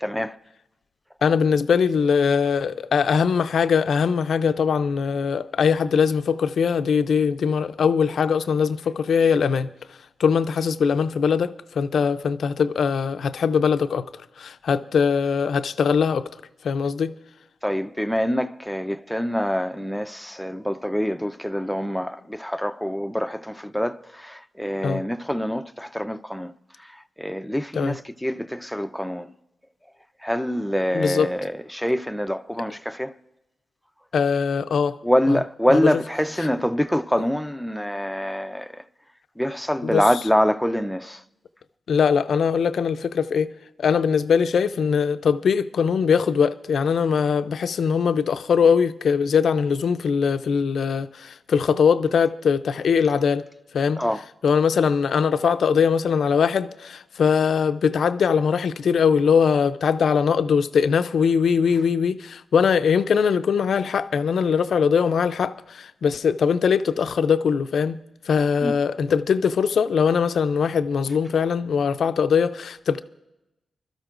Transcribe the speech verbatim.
تمام. انا بالنسبه لي ال- اهم حاجه اهم حاجه طبعا، آه، اي حد لازم يفكر فيها، دي دي دي مر- اول حاجه اصلا لازم تفكر فيها هي الامان. طول ما انت حاسس بالامان في بلدك، فانت فانت هتبقى هتحب بلدك اكتر، هت هتشتغل لها اكتر. فاهم قصدي؟ طيب بما انك جبت لنا الناس البلطجية دول كده اللي هم بيتحركوا براحتهم في البلد، آه، اه. ندخل لنقطة احترام القانون. آه، ليه في ناس تمام. كتير بتكسر القانون؟ هل بالظبط. آه، شايف ان العقوبة مش كافية؟ اه اه ولا اه انا ولا بشوف. بتحس ان تطبيق القانون آه، بيحصل بالعدل بص، على كل الناس؟ لا لا انا اقول لك انا الفكره في ايه. انا بالنسبه لي شايف ان تطبيق القانون بياخد وقت. يعني انا ما بحس ان هم بيتاخروا قوي ك- زياده عن اللزوم في ال في ال في الخطوات بتاعه تحقيق العداله. فاهم؟ اه. لو انا مثلا انا رفعت قضيه مثلا على واحد، فبتعدي على مراحل كتير قوي، اللي هو بتعدي على نقض واستئناف وي وي وي وي وي وانا يمكن انا اللي يكون معايا الحق، يعني انا اللي رافع القضيه ومعايا الحق. بس طب انت ليه بتتاخر ده كله؟ فاهم؟ مم. فانت بتدي فرصه. لو انا مثلا واحد مظلوم فعلا ورفعت قضيه، انت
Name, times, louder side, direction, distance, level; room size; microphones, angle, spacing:
voice 1, 0.0-0.4 17.6-26.5 27.2-29.3 30.2-33.1 35.0-38.7 39.4-41.2 54.0-54.2 68.6-68.7, equal, ahead, 0.6 m, -25 dB
voice 2, 1.2-14.1 14.4-16.3 16.6-17.1 24.8-25.0 27.7-28.0 30.9-31.3 34.1-35.0 35.3-35.4 35.7-36.0 36.4-36.5 39.8-40.3 41.9-43.5 43.8-53.4 53.7-54.0 54.4-73.0, left 6 dB, 75° left, 0.5 m, -21 dB
24.0 x 13.0 x 2.5 m
cardioid pair, 55°, 0 cm